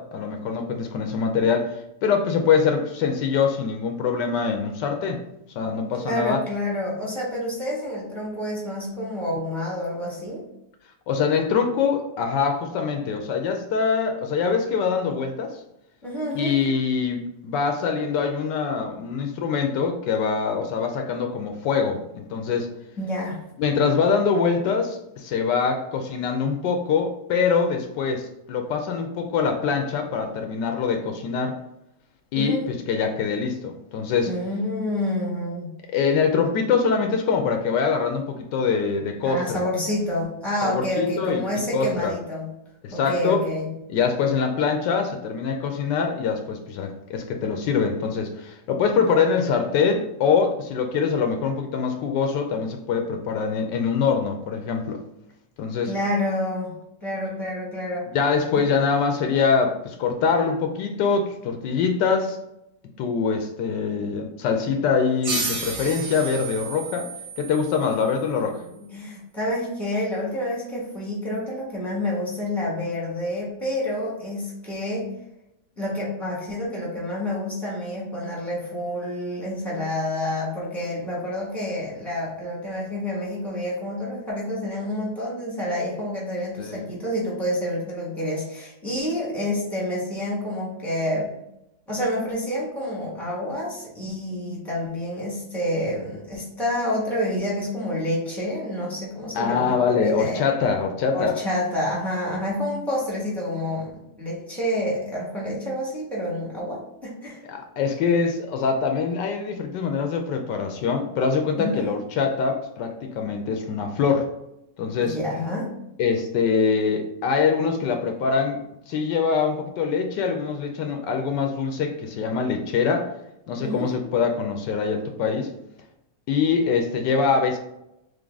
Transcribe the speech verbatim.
a lo mejor no cuentes con ese material, pero pues se puede hacer sencillo sin ningún problema en un sartén, o sea, no pasa Claro, nada. claro. O sea, pero ustedes en el tronco es más como ahumado o algo así. O sea, en el tronco, ajá, justamente, o sea, ya está, o sea, ya ves que va dando vueltas Ujú, ujú. y va saliendo, hay una, un instrumento que va, o sea, va sacando como fuego, entonces... Ya. Mientras va dando vueltas, se va cocinando un poco, pero después lo pasan un poco a la plancha para terminarlo de cocinar y Ujú. pues que ya quede listo. Entonces, Mm. en el trompito solamente es como para que vaya agarrando un poquito de, de Ah, costra, saborcito. Ah, ok, ok, saborcito y, como y ese costra. quemadito. Ok, ok. Exacto. Y ya después en la plancha se termina de cocinar y ya después pues ya es que te lo sirve. Entonces, lo puedes preparar en el sartén o si lo quieres a lo mejor un poquito más jugoso, también se puede preparar en, en un horno, por ejemplo. Entonces, Claro, claro, claro, claro. ya después ya nada más sería pues cortarlo un poquito, tus tortillitas, tu este, salsita ahí de preferencia, verde o roja. ¿Qué te gusta más, la verde o la roja? ¿Sabes qué? La última vez que fui, creo que lo que más me gusta es la verde, pero es que lo que, ah, siento que lo que más me gusta a mí es ponerle full ensalada, porque me acuerdo que la, la última vez que fui a México veía como todos los carritos tenían un montón de ensalada y es como que te darían tus Sí. taquitos y tú puedes servirte lo que quieres. Y este, me hacían como que... O sea, me ofrecían como aguas y también este, esta otra bebida que es como leche, no sé cómo se llama, Ah, no tengo vale, idea. horchata, horchata. Horchata, ajá, ajá, es como un postrecito, como leche, arroz con leche, algo así, pero en agua. Ah, es que es, o sea, también hay diferentes maneras de preparación, pero haz de cuenta que la Ujú. horchata, pues prácticamente es una flor. Entonces, Ya. este, hay algunos que la preparan, sí lleva un poquito de leche, algunos le echan algo más dulce que se llama lechera, no sé cómo se Ujú. pueda conocer allá en tu país, y este, lleva a veces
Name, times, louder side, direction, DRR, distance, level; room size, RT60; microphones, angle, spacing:
voice 1, 0.0-1.7 2.0-5.2 5.6-6.4 11.1-15.5 16.3-22.7 23.6-31.6 32.3-34.3 35.9-39.6 40.6-41.4 41.7-42.2 42.8-43.4 43.9-55.0 55.6-55.9 58.1-62.4 63.0-67.1 67.4-68.6 86.6-86.9 99.3-101.4 107.4-114.3 114.8-115.2 116.0-118.6 118.9-123.1 123.5-125.5 126.3-127.6, left 5 dB, 80° left, 5 dB, 1.2 m, -24 dB
voice 2, 6.0-10.4 16.0-16.5 23.0-23.4 32.3-32.6 34.2-35.7 39.2-42.5 42.9-43.7 55.8-56.7 57.0-58.1 68.5-75.0 75.8-91.3 91.9-100.5 101.1-103.9 104.2-107.4 111.6-111.9 115.0-115.7 123.6-123.9, left 1 dB, ahead, -4 dB, 1.3 m, -28 dB
sound 1, 65.2-68.5, right 3 dB, 50° right, 1.4 m, -32 dB
3.9 x 3.2 x 3.4 m, 0.84 s
omnidirectional pair, 1.9 m